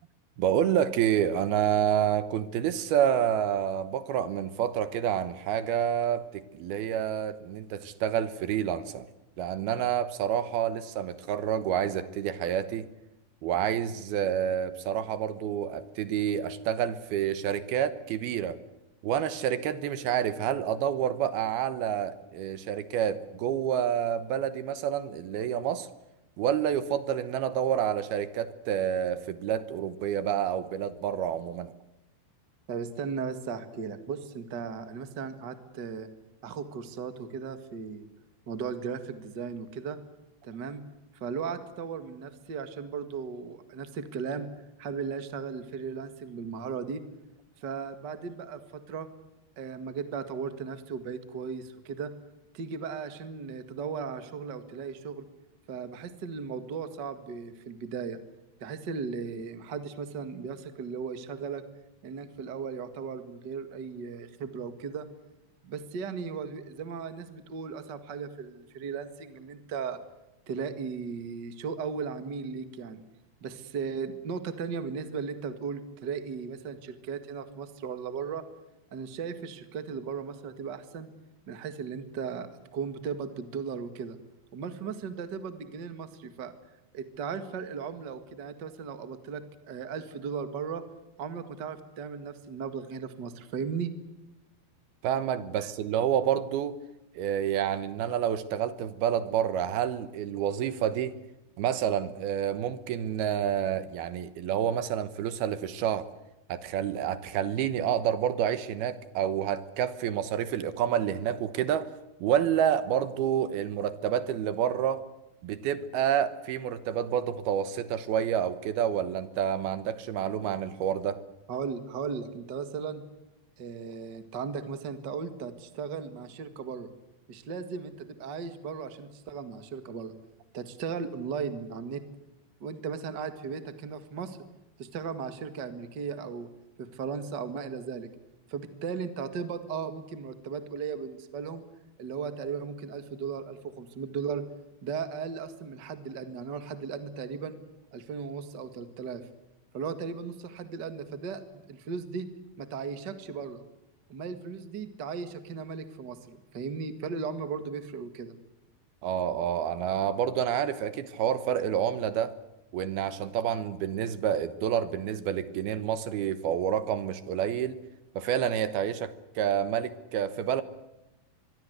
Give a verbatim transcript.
بقول لك ايه، انا كنت لسه بقرأ من فترة كده عن حاجة بتك... اللي هي ان انت تشتغل فريلانسر. لان انا بصراحة لسه متخرج وعايز ابتدي حياتي، وعايز آه، بصراحة برضو ابتدي اشتغل في شركات كبيرة. وانا الشركات دي مش عارف هل ادور بقى على آه، شركات جوه بلدي مثلا اللي هي مصر، ولا يفضل ان انا ادور على شركات آه، في بلاد اوروبيه بقى او بلاد بره عموما. طب استنى بس احكي لك. بص انت، انا مثلا قعدت اخد كورسات وكده في موضوع الجرافيك ديزاين وكده. تمام، فلو قعدت اطور من نفسي عشان برضو نفس الكلام، حابب ان أنا اشتغل فريلانسنج بالمهارة دي. فبعدين بقى بفترة آه، ما جيت بقى طورت نفسي وبقيت كويس وكده، تيجي بقى عشان تدور على شغل او تلاقي شغل. فبحس ان الموضوع صعب في البداية، تحس ان محدش مثلا بيثق اللي هو يشغلك، لأنك في الأول يعتبر من غير أي خبرة وكده. بس يعني هو زي ما الناس بتقول، أصعب حاجة في الفريلانسنج إن أنت تلاقي شو أول عميل ليك يعني. بس نقطة تانية بالنسبة اللي أنت بتقول تلاقي مثلا شركات هنا في مصر ولا بره، أنا شايف الشركات اللي بره مصر هتبقى أحسن، من حيث اللي أنت تكون بتقبض بالدولار وكده. أمال في مصر أنت هتقبض بالجنيه المصري، فأنت عارف فرق العملة وكده. يعني أنت مثلا لو قبضت لك آه، ألف دولار بره، عمرك ما تعرف تعمل نفس المبلغ هنا في مصر، فاهمني؟ فاهمك، بس اللي هو برضو آه، يعني ان انا لو اشتغلت في بلد بره، هل الوظيفه دي مثلا آه، ممكن آه، يعني اللي هو مثلا فلوسها اللي في الشهر هتخل... هتخليني اقدر برضو اعيش هناك، او هتكفي مصاريف الاقامه اللي هناك وكده؟ ولا برضو المرتبات اللي بره بتبقى في مرتبات برضو متوسطة شوية او كده؟ ولا انت ما عندكش معلومة عن الحوار ده؟ هقول هقول لك انت مثلا، اه انت عندك مثلا، انت قلت هتشتغل مع شركة بره. مش لازم انت تبقى عايش بره عشان تشتغل مع شركة بره، انت هتشتغل اونلاين من على النت، وانت مثلا قاعد في بيتك هنا في مصر، تشتغل مع شركة امريكية او في فرنسا او ما الى ذلك. فبالتالي انت هتقبض اه ممكن مرتبات قليلة بالنسبة لهم، اللي هو تقريبا ممكن ألف دولار، ألف وخمسمائة دولار. ده اقل اصلا من الحد الادنى، يعني هو الحد الادنى تقريبا ألفين ونص او تلات آلاف، فاللي هو تقريبا نص الحد الادنى. فده الفلوس دي ما تعيشكش بره، امال الفلوس دي تعيشك هنا ملك في مصر، فاهمني؟ فرق العمله برضو بيفرق وكده. اه اه، انا برضو انا عارف اكيد في حوار فرق العملة ده، وان عشان طبعا بالنسبة الدولار بالنسبة للجنيه المصري فهو رقم مش قليل، ففعلا هي تعيشك ملك في بلد.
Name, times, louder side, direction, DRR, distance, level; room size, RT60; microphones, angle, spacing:
voice 1, 0.4-9.1 9.4-12.9 13.4-18.6 19.0-25.9 26.4-31.7 95.0-96.8 97.2-101.1 101.6-106.1 106.5-111.9 112.2-115.0 115.4-121.2 159.0-162.3 162.7-167.8 168.2-170.6, right 9 dB, 75° right, 13 dB, 3.0 m, -28 dB
voice 2, 32.7-36.1 36.4-38.1 38.5-40.0 40.4-40.8 41.2-44.5 44.8-47.0 47.6-49.1 49.6-52.1 52.5-55.2 55.7-58.2 58.6-61.6 62.0-65.1 65.6-70.0 70.5-73.0 73.4-78.4 78.9-81.1 81.5-84.2 84.5-86.5 86.9-90.8 91.2-93.9 95.6-95.7 121.5-123.0 123.6-126.9 127.3-130.1 130.5-132.0 132.6-134.4 134.8-136.5 136.8-138.1 138.5-141.6 142.0-144.4 144.8-147.6 147.9-149.2 149.7-152.3 152.6-153.6 154.1-158.3, right 6 dB, 40° right, 9 dB, 1.6 m, -36 dB
25.0 x 22.5 x 8.0 m, 0.96 s
omnidirectional pair, 4.6 m